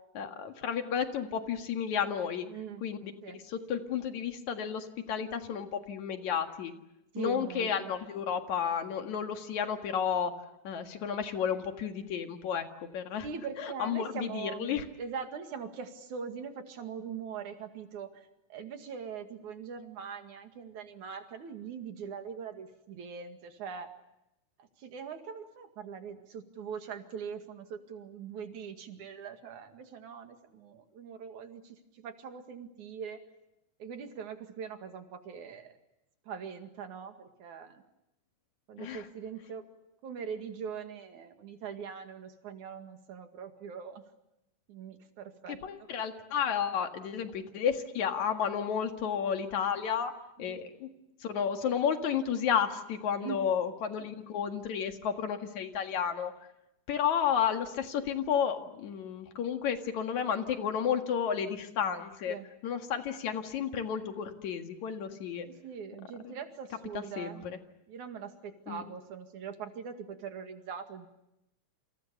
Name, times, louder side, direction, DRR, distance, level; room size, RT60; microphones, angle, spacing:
voice 1, 0.1-2.5 2.8-3.1 3.5-6.7 7.2-10.3 10.6-12.7 12.9-13.3 13.6-14.8 38.8-39.0 45.5-50.1 50.4-50.9 51.2-56.3 56.9-62.4 62.6-65.5 66.2-66.3 67.2-67.6 68.7-68.8, left 8 dB, 70° left, 6 dB, 3.2 m, -32 dB
voice 2, 2.5-2.8 3.2-3.4 7.1-7.9 13.2-23.9 24.8-33.2 33.8-35.8 36.3-37.8 38.7-39.6 40.0-44.0 44.7-45.9 50.4-50.6 53.1-53.4 62.3-62.5 65.5-67.5 67.9-71.1, right 7 dB, 75° right, 6 dB, 3.5 m, -42 dB
29.0 x 26.5 x 7.0 m, 0.87 s
omnidirectional pair, 3.4 m